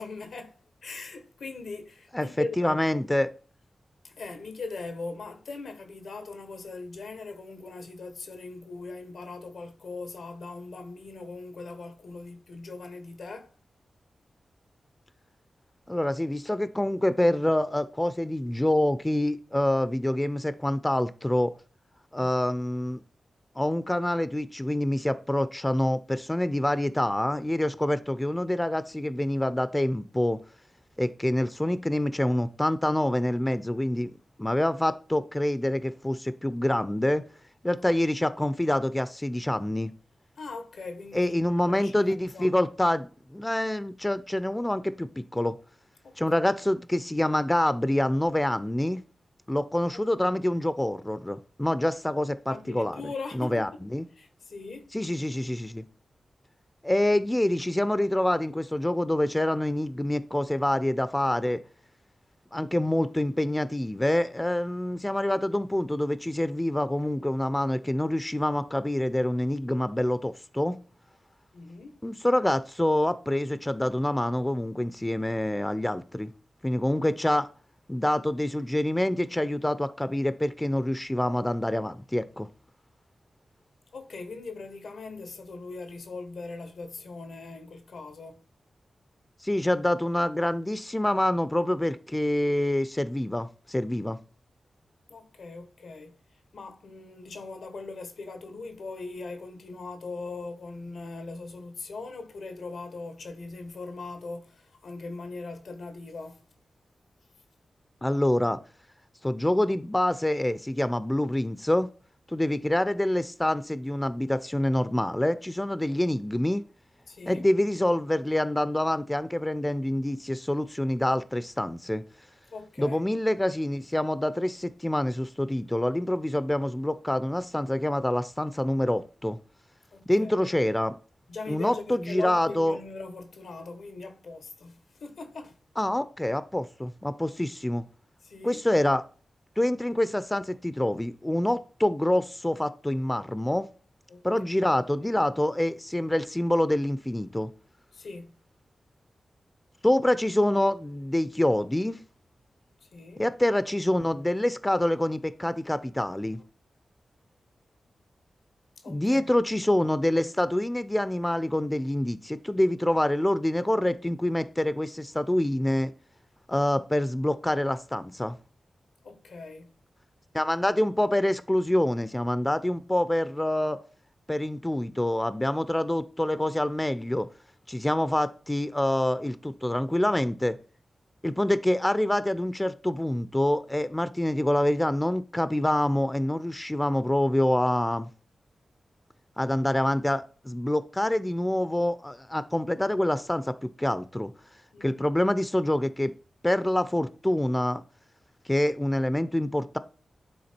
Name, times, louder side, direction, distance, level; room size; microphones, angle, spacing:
voice 1, 0.0-2.8 4.0-13.5 22.2-22.3 28.4-28.5 40.4-41.3 41.7-42.5 46.0-46.4 49.9-50.4 52.5-53.8 54.1-54.9 71.5-72.0 83.9-88.4 95.1-96.2 96.5-106.5 117.1-117.5 122.5-123.1 129.9-130.5 131.3-135.6 138.2-138.6 144.1-144.2 144.6-145.1 147.9-148.4 152.9-153.2 158.8-159.3 169.0-169.8 194.7-195.1, left 3 dB, 80° left, 1.1 m, -40 dB
voice 2, 2.1-3.3 15.9-21.5 22.1-23.0 23.6-30.4 31.0-34.1 34.4-37.2 37.6-39.9 41.1-45.6 46.2-49.0 49.5-53.0 53.3-54.0 54.9-55.8 56.8-61.6 62.5-70.8 72.0-76.3 76.6-77.5 77.9-82.5 89.4-94.2 108.0-108.6 109.2-111.9 112.3-116.7 117.3-122.0 122.8-129.4 130.1-131.0 131.5-132.8 135.8-137.8 138.4-139.0 139.6-143.7 144.2-147.5 149.8-152.0 153.2-156.4 158.9-165.9 166.5-168.4 170.3-173.8 174.3-177.3 177.7-180.6 181.2-188.1 189.4-194.3 194.8-196.1 196.4-197.8 198.5-199.8, left 1 dB, 15° left, 0.5 m, -26 dB
9.5 x 3.7 x 4.3 m
cardioid pair, 55°, 0 cm